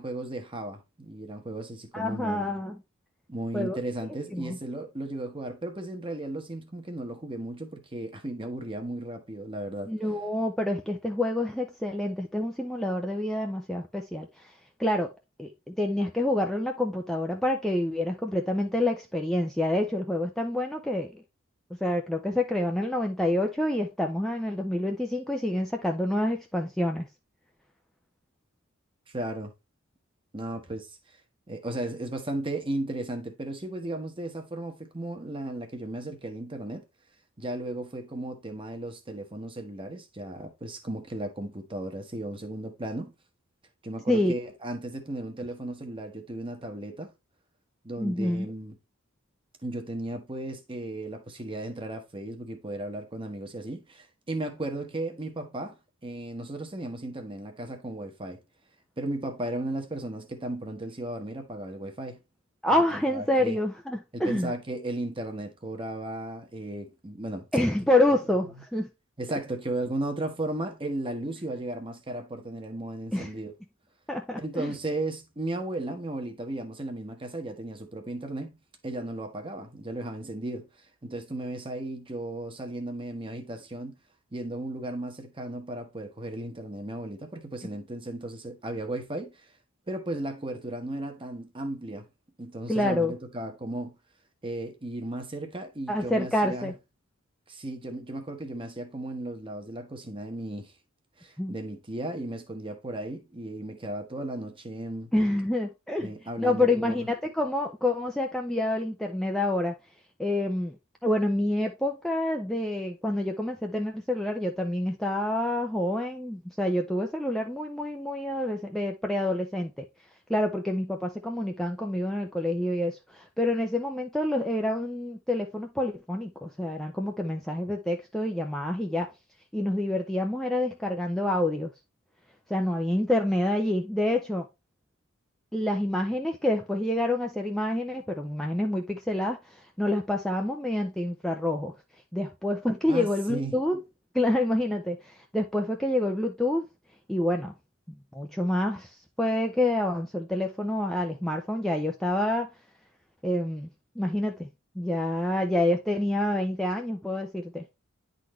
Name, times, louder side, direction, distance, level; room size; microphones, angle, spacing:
voice 1, 0.0-2.5 3.3-9.9 29.1-29.5 30.3-30.9 31.5-36.8 37.4-43.1 43.8-47.1 47.8-48.8 49.6-58.4 59.0-62.2 62.9-63.6 64.1-67.5 69.2-73.5 74.4-78.6 78.8-80.7 81.0-84.0 84.3-89.5 89.9-92.1 92.4-94.0 94.4-96.7 97.5-100.7 101.2-105.1 106.0-106.9 142.9-143.5, right 1 dB, 25° right, 1.2 m, -35 dB
voice 2, 1.9-2.8 3.5-3.8 4.3-4.6 9.9-14.5 14.8-15.1 15.4-21.2 21.8-27.1 44.1-44.3 48.0-48.5 62.6-64.5 67.5-68.9 73.1-73.3 74.1-74.7 92.7-93.1 95.9-96.7 101.4-101.5 105.1-106.1 106.4-109.7 110.2-110.8 111.0-119.9 120.3-129.1 129.5-131.7 132.5-134.5 135.5-141.7 142.1-143.8 144.1-146.6 147.1-147.5 147.9-152.5 153.2-153.7 154.0-154.5 154.8-157.6, left 1 dB, ahead, 0.5 m, -27 dB
9.9 x 4.0 x 3.1 m
head